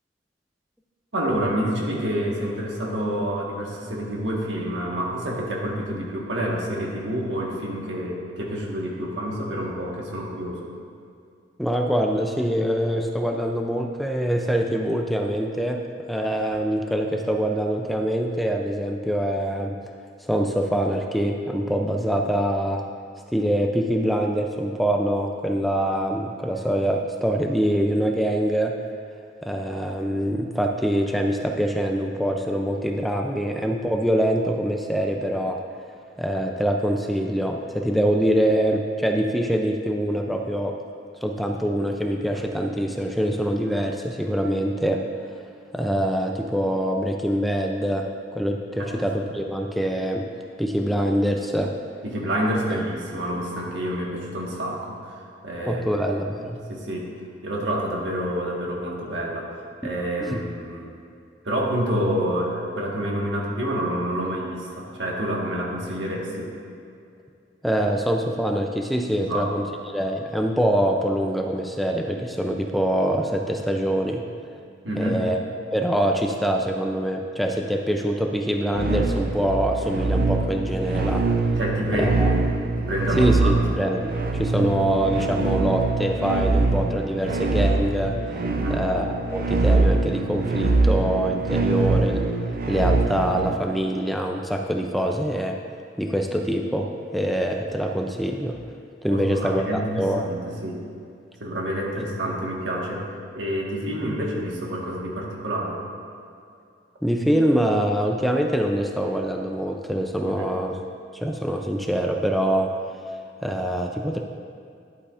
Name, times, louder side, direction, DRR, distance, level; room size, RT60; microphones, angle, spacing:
voice 1, 1.1-10.7 48.8-49.0 52.0-55.1 55.4-55.8 56.7-57.1 57.4-59.4 59.8-60.9 61.4-66.5 69.1-69.5 74.8-75.2 81.6-82.4 82.8-83.6 88.5-88.8 99.1-100.8 101.4-103.0 103.3-105.8 110.2-110.4, equal, 75° right, -2 dB, 1.5 m, -28 dB
voice 2, 11.6-15.8 16.1-19.8 20.2-22.8 23.3-28.8 29.4-35.6 36.2-40.8 41.2-45.0 45.7-48.1 48.4-50.3 50.6-51.7 55.7-56.6 59.8-59.9 60.2-60.4 67.6-74.2 75.0-75.4 75.7-81.3 81.9-82.3 83.2-88.2 88.7-92.3 92.7-95.6 96.0-98.6 99.0-100.3 102.0-102.1 107.0-110.8 111.1-112.7 113.4-114.2, equal, ahead, 2 dB, 0.4 m, -24 dB
sound 1, 78.7-93.5, right 3 dB, 55° right, 0.5 m, -23 dB
11.0 x 8.3 x 2.5 m, 2.4 s
head